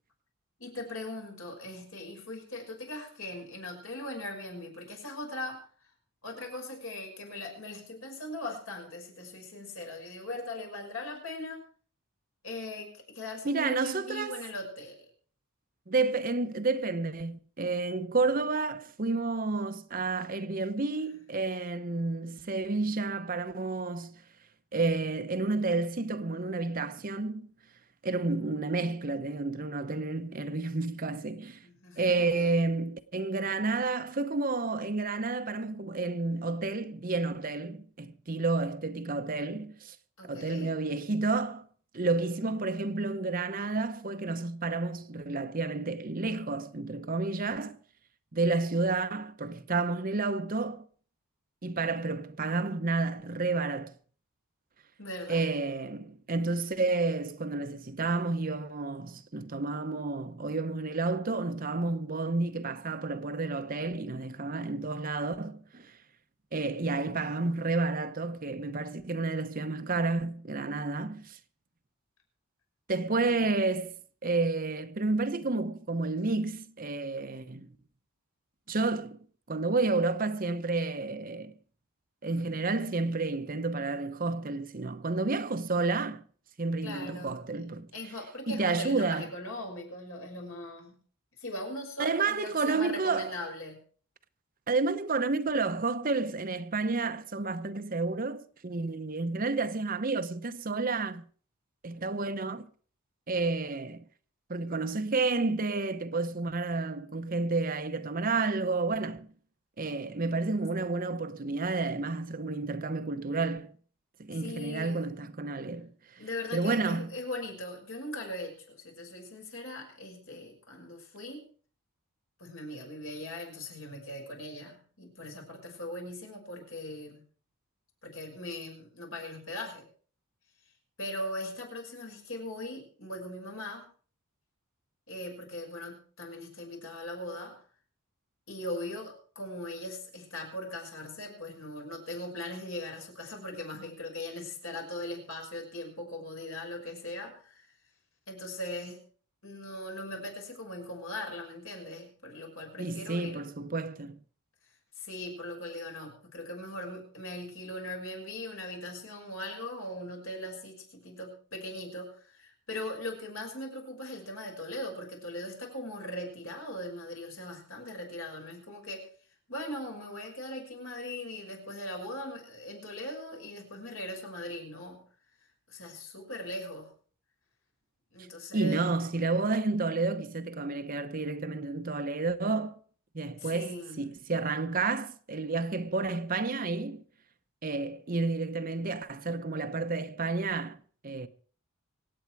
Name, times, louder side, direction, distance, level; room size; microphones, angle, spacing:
voice 1, 0.6-5.7 6.2-11.6 12.4-15.1 31.6-32.6 40.2-40.7 55.0-55.5 67.1-67.3 73.1-73.5 86.8-87.4 87.9-91.0 91.4-93.8 114.3-115.0 116.2-121.4 122.4-127.2 128.0-129.9 131.0-133.9 135.1-137.6 138.5-147.7 148.3-149.0 149.4-153.4 155.0-169.1 169.5-175.0 175.7-176.9 178.1-178.9 183.4-184.1, left 1 dB, 70° left, 6.1 m, -40 dB
voice 2, 13.4-14.4 15.9-24.2 24.7-27.5 28.0-31.6 32.0-40.0 40.2-41.7 41.9-47.8 48.3-50.8 51.6-53.9 55.3-66.0 66.5-71.4 72.9-73.9 74.2-77.7 78.7-79.2 79.5-81.5 82.2-86.2 86.6-87.9 88.5-89.3 92.0-93.3 94.7-101.3 101.8-102.7 103.3-104.0 104.5-109.3 109.8-113.7 114.2-116.3 116.5-117.1 152.8-154.2 178.2-178.3 178.5-182.8 183.1-187.0 187.6-190.8 191.0-191.3, right 3 dB, 40° right, 0.8 m, -30 dB
25.5 x 8.7 x 4.7 m
head